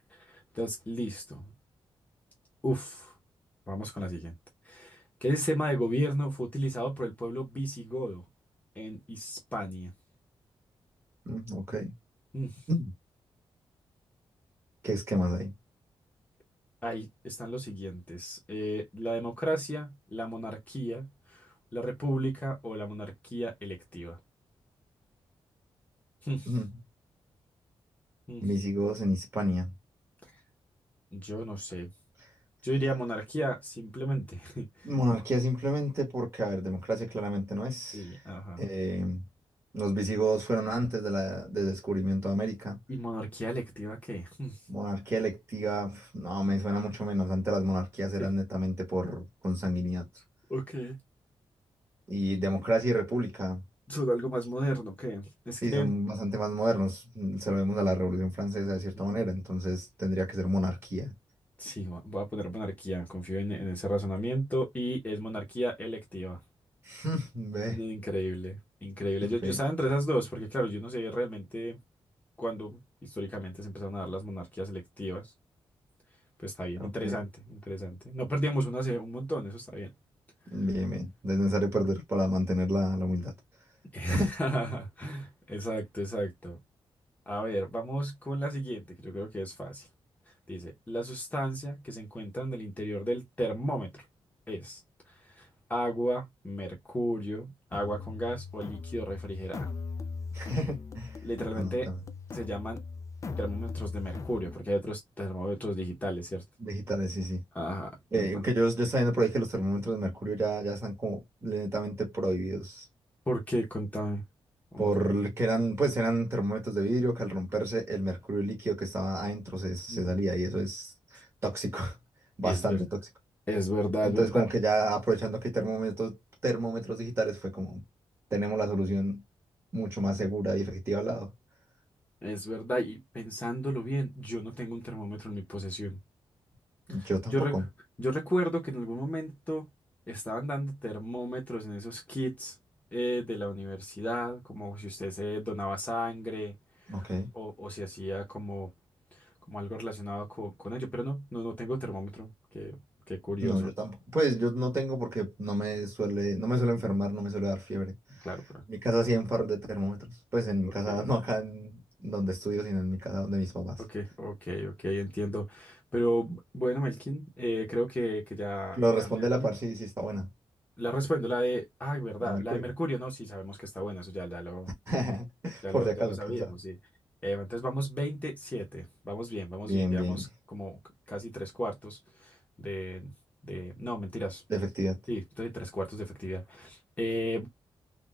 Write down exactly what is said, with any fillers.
Entonces, listo. Uf, vamos con la siguiente. ¿Qué sistema de gobierno fue utilizado por el pueblo visigodo en Hispania? Mm, ok. Mm, Mm. ¿Qué esquemas hay? Ahí están los siguientes. Eh, la democracia, la monarquía, la república o la monarquía electiva. Mm. Mm, Visigodos en Hispania. Yo no sé. Yo diría monarquía simplemente. Monarquía simplemente porque, a ver, democracia claramente no es. Sí, ajá. Eh, los visigodos fueron antes de la, del descubrimiento de América. ¿Y monarquía electiva qué? Mm, Monarquía electiva, pf, no, me suena mucho menos. Antes las monarquías eran sí. netamente por consanguinidad. Ok. Y democracia y república, Sobre algo más moderno, ¿qué? Es sí, que... son bastante más modernos. Mm, Se lo vemos a la Revolución Francesa de cierta manera, entonces tendría que ser monarquía. Sí, vo- voy a poner monarquía. Confío en, en ese razonamiento. Y es monarquía electiva. Ve, Increíble, increíble. Yo, yo ok. estaba entre esas dos, porque claro, yo no sé realmente cuándo históricamente se empezaron a dar las monarquías electivas. Pues está bien, Ok, interesante, interesante. No perdíamos una hace un montón, eso está bien. bien, bien. Es necesario perder para mantener la, la humildad. Exacto, exacto. A ver, vamos con la siguiente, que yo creo que es fácil. Dice, la sustancia que se encuentra en el interior del termómetro es agua, mercurio, agua con gas o líquido refrigerado. No, Literalmente no, se llaman termómetros de mercurio, porque hay otros termómetros digitales, ¿cierto? digitales, sí, sí. Ajá, Eh, aunque entonces, yo, yo estaba viendo por ahí que los termómetros de mercurio ya, ya están como lentamente prohibidos. ¿por qué? Contame. Ok. Por que eran, pues eran termómetros de vidrio que al romperse el mercurio líquido que estaba adentro se, se salía y eso es tóxico, Es bastante ver- tóxico. es verdad, es Entonces como verdad. que ya aprovechando que hay termómetros, termómetros digitales fue como tenemos la solución mucho más segura y efectiva al lado. Es verdad, y pensándolo bien, yo no tengo un termómetro en mi posesión. Yo Yo, re- tampoco. yo recuerdo que en algún momento estaban dando termómetros en esos kits eh, de la universidad, como si usted se donaba sangre Ok. o, o si hacía como, como algo relacionado co- con ello, pero no, no, no tengo termómetro. Qué, qué No, yo curioso. tampoco. Pues yo no tengo porque no me suele, no me suele enfermar, no me suele dar fiebre. Claro, pero En mi casa sí hay un par de termómetros. Pues en mi ok, casa, no acá en donde estudio, sino en mi casa donde mis papás. ok, ok, ok, entiendo. Pero bueno, Melkin, eh, creo que, que ya Lo responde la par, sí, sí está buena. la respondo, la de, ay, La de verdad, la de mercurio. Mercurio, no, sí, sabemos que está buena, eso ya, ya lo, ya Por si lo, ya lo acaso, quién sabe. sabíamos, sí. Eh, entonces vamos veintisiete, vamos bien, vamos bien, Bien, bien. llevamos como c- casi tres cuartos de, de, no, mentiras, De efectividad. sí, estoy tres cuartos de efectividad. Eh,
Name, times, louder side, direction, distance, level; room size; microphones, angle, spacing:
voice 1, 0.2-1.5 2.6-3.1 3.7-4.3 4.6-8.2 8.8-9.9 12.3-12.6 16.8-24.2 26.2-26.5 28.3-28.4 31.1-31.9 32.6-34.9 37.9-38.6 42.9-44.6 48.2-48.3 50.5-51.0 53.9-55.9 58.9-59.1 61.6-66.4 67.7-71.8 72.4-75.3 76.4-79.9 83.9-86.6 87.3-89.9 90.5-94.0 94.5-94.8 95.2-99.7 101.2-101.9 102.3-102.8 103.4-106.4 107.5-108.4 113.3-114.2 114.7-114.9 119.9-120.1 121.1-121.2 122.4-122.8 123.5-124.4 132.2-136.0 136.9-137.6 138.0-139.6 140.1-142.5 142.9-146.5 146.8-147.1 147.3-148.7 149.1-152.8 153.1-153.7 158.2-158.6 160.9-161.0 163.9-169.5 170.8-174.7 175.6-176.7 177.2-180.3 180.5-180.8 181.1-183.1 183.4-184.4 185.1-187.5, equal, 15° left, 0.8 m, -34 dB
voice 2, 11.2-11.9 12.7-12.9 14.8-15.5 26.5-26.7 28.4-29.7 34.8-38.1 38.6-39.2 39.7-42.8 44.7-50.1 52.1-53.6 55.6-61.1 66.8-67.8 69.2-69.6 76.8-77.2 80.5-83.3 84.0-84.3 100.3-101.1 101.6-101.9 106.6-107.4 108.1-112.9 114.8-121.9 122.4-123.0 124.0-126.2 126.4-127.8 128.3-129.2 129.7-131.3 136.9-137.6 146.9-147.3 153.4-158.3 158.7-163.8 168.7-170.3 172.2-172.6 174.9-176.5 179.6-180.3 184.5-185.0, right 1 dB, 25° right, 1.3 m, -30 dB
sound 1, 97.7-104.6, left 4 dB, 35° left, 0.4 m, -39 dB
3.9 x 2.2 x 2.3 m
wide cardioid pair, 170°, 10 cm